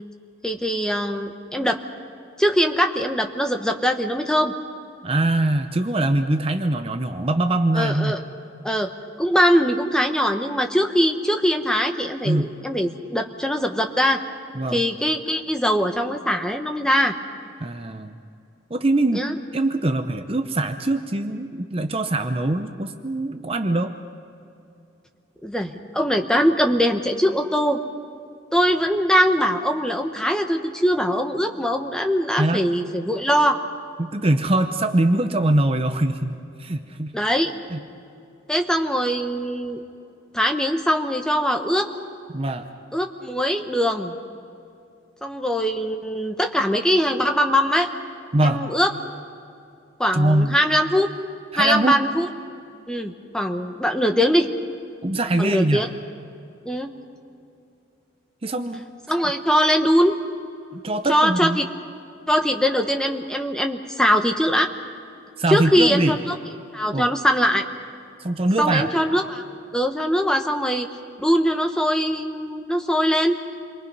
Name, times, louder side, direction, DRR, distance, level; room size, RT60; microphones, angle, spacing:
voice 1, 0.4-1.8 2.4-4.5 7.7-8.2 8.6-8.9 9.2-14.2 14.7-17.1 19.1-19.3 25.4-27.8 28.5-33.6 37.1-37.5 38.5-39.8 40.3-41.9 42.9-44.1 45.2-47.9 48.4-48.9 50.0-51.1 51.6-52.3 52.9-54.5 55.4-55.9 56.6-56.9 59.1-60.1 61.1-61.6 62.3-64.7 65.5-66.4 66.7-67.6 68.6-69.4 69.7-70.9 71.2-73.4, equal, 5° left, 5 dB, 1.0 m, -21 dB
voice 2, 5.0-8.2 12.2-12.5 14.5-14.8 17.6-18.2 18.7-19.3 19.5-23.9 32.4-32.7 34.0-36.3 36.6-37.1 37.7-37.8 42.3-42.7 48.3-48.6 50.1-50.6 51.5-52.0 55.0-55.8 58.4-58.8 60.7-61.6 65.4-66.2 66.9-67.1 68.2-68.9, right 2 dB, 30° right, 7 dB, 0.7 m, -22 dB
28.5 x 23.0 x 5.4 m, 2.6 s
head